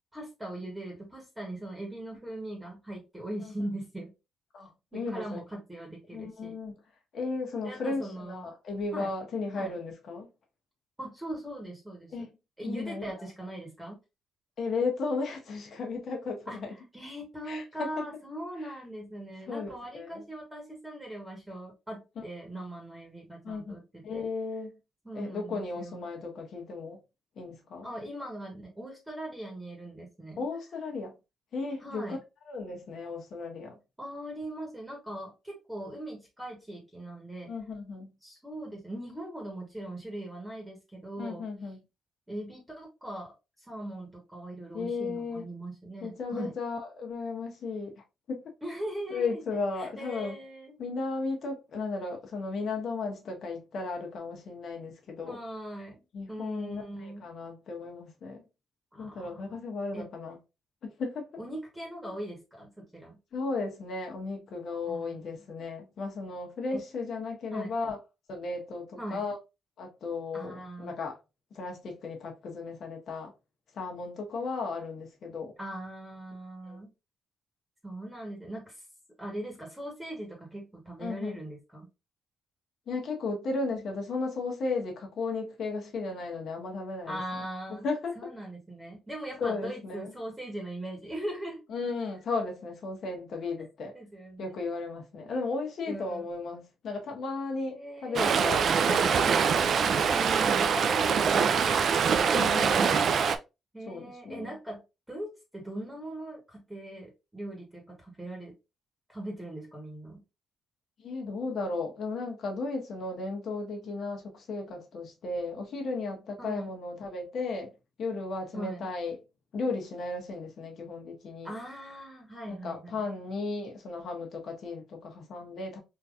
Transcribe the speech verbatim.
パスタを茹でるとパスタにそのエビの風味が入って美味しいんですよ。あ、いで、いですね。殻も活用できるし。うん。えー、そので、あフレッシュとその、なエビはい、が手に入はい。るんですか？あ、そうそうです、そうです。え、え、いい茹でたやつしな。かないですか？え、冷凍のやつしか見たことあ、ない。冷凍か。そうなんですね。そうでなんかわりかすね。し私住んでる場所あっうん、て、生のエビがちゃんと売うん、ってて。えー、え、そうなんでどこにお住すよ。まいとか聞いてもいいんですか？あ、今がね、オーストラリアにいるんですね。オーストラリア。えー、魚介はい。あるんですね、オーストラリア。ありますね。なんか結構海近い地域なんで、うん、うん、うん。そうですね。日本ほどもちろん種類はないですけうん、うど、ん、うエビとかサーモンとかはいろいろん。美味しいのがあえりますー、めね。ちゃはい。めちゃ羨ましい。ドイツは、多分、え南と、なんだろう、その港町とか行ったらあるかもしれないんですけー、ど、はい。日う本ないーん。かなって思いますね。なんだろう、探あせばあるーえ、のかな。お肉系のが多いですかそちら？そうですね。お肉が多いあですね。まあ、その、フレー、ッえ、シュじゃなけれはい。ば、その冷凍とはい。か、あと、なんあか、プラスチックにパック詰めされたサーモンとかはあるんですけど、あ、ああ、そうなんですね。なんかす、あれですか、ソーセージとか結構食べられうんうん。るんですか？いや、結構売ってるんですけど、私そんなソーセージ、加工肉系が好きじゃないので、あんま食べないですね。ああー、そうなんですね。でもやっぱそうドイツですね。ソーセージのイメージ。うん、そうですね。ソーセージとビールってですよね。よく言われますね。あ、でも美味しいとはうん。思います。なんかたまに食べるからえっていう感じですけど。ー、そうですえー、え、なね。んかドイツってどんなもの家庭料理というか食べられ、食べてるんですかみんな？えー、どうだろう。でもなんかドイツの伝統的な食生活として、お昼にあったかいもはのを食べて、夜はい。はい。冷たい、料理しないらしいんですね、基本的あに。あ、はいなんかパはいはい。ンにそのハムとかチーズとか挟んで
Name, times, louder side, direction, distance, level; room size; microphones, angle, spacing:
voice 1, 0.1-4.1 4.9-6.6 7.6-8.5 8.9-9.1 9.5-9.7 11.0-12.3 12.6-14.0 16.5-16.6 16.9-24.2 25.0-26.0 27.8-30.4 31.8-32.2 34.0-37.5 38.2-41.4 42.3-43.3 43.7-46.5 48.6-50.7 55.2-56.0 56.3-57.2 58.9-59.6 59.9-60.1 61.4-63.2 64.9-65.2 66.7-66.8 67.5-67.7 69.0-69.3 70.3-71.0 75.6-76.9 77.8-78.8 79.2-81.9 87.1-87.9 88.1-91.6 93.9-94.6 95.9-96.2 97.7-98.3 100.1-102.3 103.7-104.8 105.1-108.5 109.1-110.2 116.4-116.7 118.5-118.9 121.4-123.0, right 1 dB, 10° right, 1.3 m, -40 dB
voice 2, 4.5-5.4 6.1-6.7 7.1-10.3 12.1-12.3 12.6-13.1 14.6-16.7 17.5-17.9 19.5-20.2 22.2-22.3 23.4-23.8 24.0-24.8 25.1-27.0 27.4-27.9 30.4-31.2 31.5-32.2 32.5-33.8 37.5-38.1 41.2-41.8 44.7-45.5 46.0-48.5 49.1-50.3 50.8-55.4 56.1-58.4 59.0-60.4 60.8-61.3 62.0-62.1 63.3-68.0 68.3-69.4 69.8-71.2 71.5-73.3 73.7-75.5 76.6-76.8 81.0-81.4 82.9-87.2 87.8-88.2 89.4-90.1 91.7-93.9 94.4-99.6 102.3-103.2 103.9-104.6 111.0-117.7 118.0-119.2 119.5-121.5 122.4-125.8, left 3 dB, 60° left, 1.2 m, -35 dB
Stream, 98.2-103.4, right 6 dB, 60° right, 0.4 m, -24 dB
3.8 x 2.8 x 2.4 m
cardioid pair, 90°, 0 cm